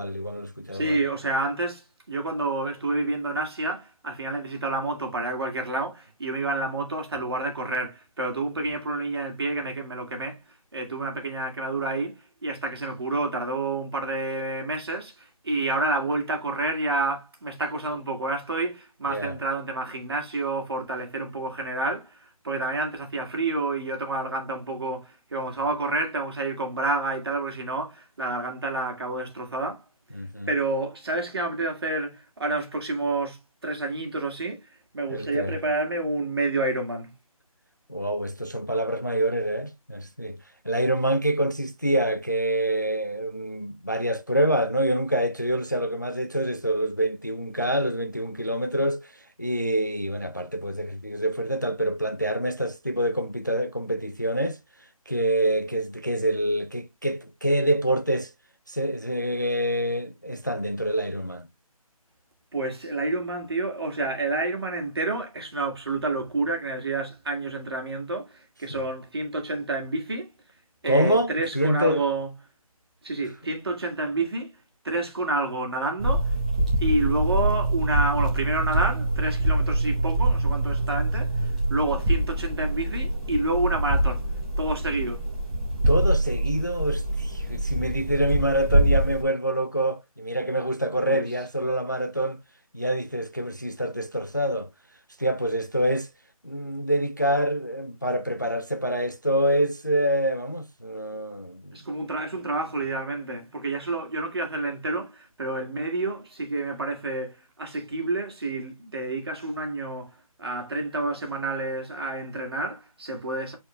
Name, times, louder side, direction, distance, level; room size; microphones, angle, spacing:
voice 1, 0.0-1.0 19.1-19.3 30.1-30.5 35.1-35.6 37.9-40.4 40.6-54.6 55.1-58.3 58.7-61.5 68.7-68.8 70.8-72.0 85.9-92.4 92.7-94.7 95.2-96.1 96.4-101.8, right 1 dB, 30° left, 0.4 m, -26 dB
voice 2, 0.7-1.8 2.1-10.4 10.7-12.1 12.4-22.1 22.4-29.8 30.5-33.4 33.6-34.6 34.9-37.1 62.5-68.3 68.6-70.3 70.8-72.3 73.0-74.5 74.8-76.3 76.8-81.3 81.7-84.2 84.6-85.2 91.1-91.3 101.7-110.1 110.4-113.6, right 2 dB, 40° right, 2.3 m, -29 dB
sound 1, 76.0-89.2, right 1 dB, 10° right, 1.5 m, -25 dB
8.0 x 4.4 x 3.1 m
figure-of-eight pair, 180°, 19 cm